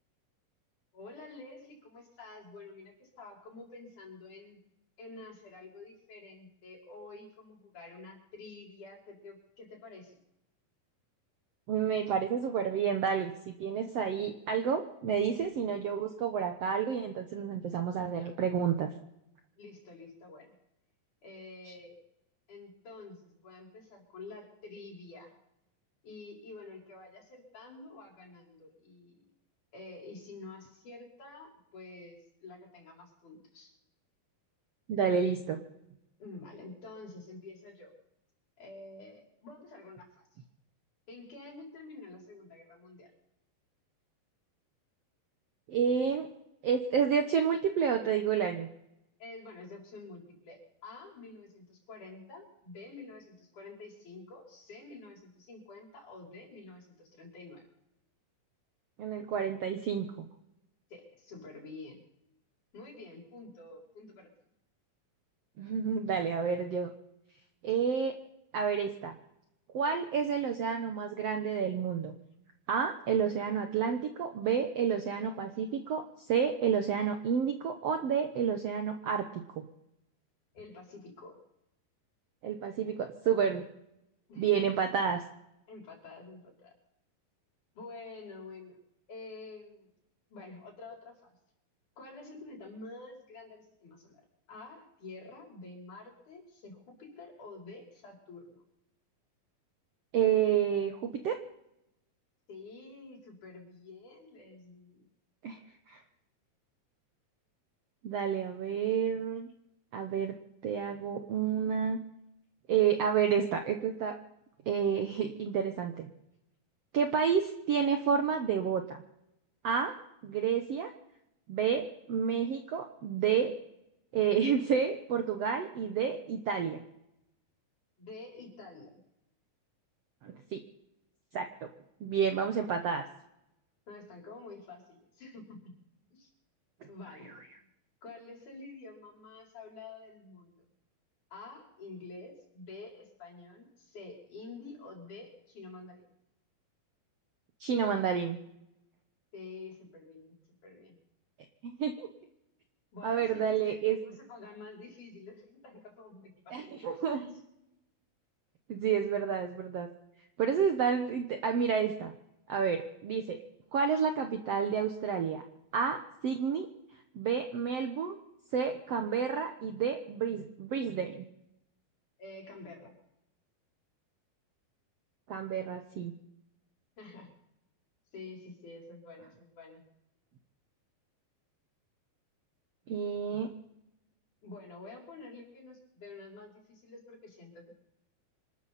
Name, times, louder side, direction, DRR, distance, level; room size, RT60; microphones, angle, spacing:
voice 1, 0.9-4.6 5.0-10.2 19.6-20.5 21.2-22.0 22.5-25.4 26.0-29.3 29.7-33.8 36.2-37.9 38.6-40.4 41.1-43.1 49.2-57.6 60.9-62.0 62.7-64.3 80.5-81.4 84.3-84.7 85.7-86.7 87.7-88.8 89.1-89.9 90.3-91.3 92.0-94.2 94.5-98.6 102.5-105.1 128.0-129.0 133.9-135.7 136.1-136.3 136.9-137.6 138.0-140.7 141.3-146.1 149.3-151.0 152.9-156.8 157.1-157.4 172.2-172.9 177.0-177.3 178.1-179.8 184.4-187.7, left 3 dB, 55° left, -1 dB, 5.7 m, -49 dB
voice 2, 11.7-18.9 21.6-21.7 34.9-35.6 45.7-46.3 46.6-48.7 59.0-60.2 65.6-66.9 67.6-68.1 68.5-69.1 69.7-72.1 72.7-79.3 79.6-79.7 82.4-83.6 84.4-85.2 100.1-101.4 105.4-105.6 105.9-106.0 108.0-109.5 109.9-110.4 110.6-112.0 112.7-114.2 114.7-116.1 116.9-119.0 119.6-119.9 120.2-120.9 121.5-123.5 124.1-126.8 130.2-130.6 131.3-131.7 132.0-133.0 147.6-148.4 151.6-152.1 153.0-154.0 156.5-157.2 158.7-159.9 160.4-162.1 162.5-163.4 163.7-165.4 165.7-166.7 167.1-168.2 168.5-171.2 175.3-176.1 182.9-183.5, right 7 dB, 65° right, 5 dB, 1.6 m, -30 dB
26.5 x 13.0 x 4.2 m, 0.84 s
omnidirectional pair, 4.2 m